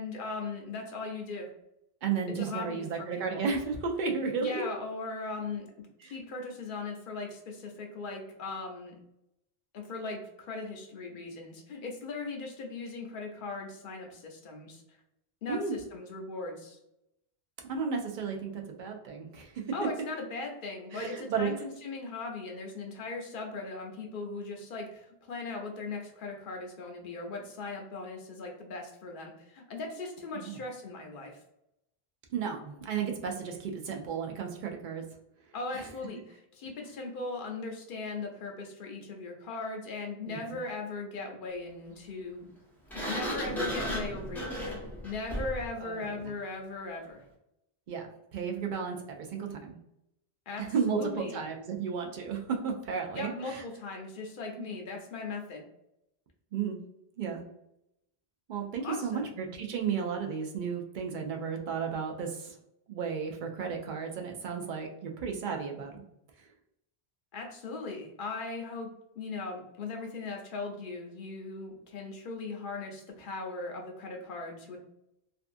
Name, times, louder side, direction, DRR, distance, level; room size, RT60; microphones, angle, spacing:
voice 1, 0.0-1.5 2.4-3.4 4.4-5.6 6.0-8.9 9.7-14.8 15.4-16.8 19.7-31.4 35.5-42.5 43.1-47.2 50.5-51.4 53.1-55.6 58.8-59.3 67.3-68.9 69.2-74.8, left 3 dB, 55° left, 2 dB, 0.7 m, -39 dB
voice 2, 2.0-4.7 6.0-6.1 15.5-15.7 17.7-19.7 20.9-21.5 30.3-30.6 32.3-35.0 35.7-35.9 40.3-40.6 45.8-46.2 47.9-49.8 50.6-53.6 54.6-54.7 56.5-56.8 57.2-57.4 58.5-62.5 62.9-66.0, right 6 dB, 60° right, 2 dB, 0.6 m, -33 dB
Sliding door, 42.9-45.7, equal, ahead, 0.5 m, -34 dB
2.6 x 2.3 x 2.5 m, 0.82 s
omnidirectional pair, 1.1 m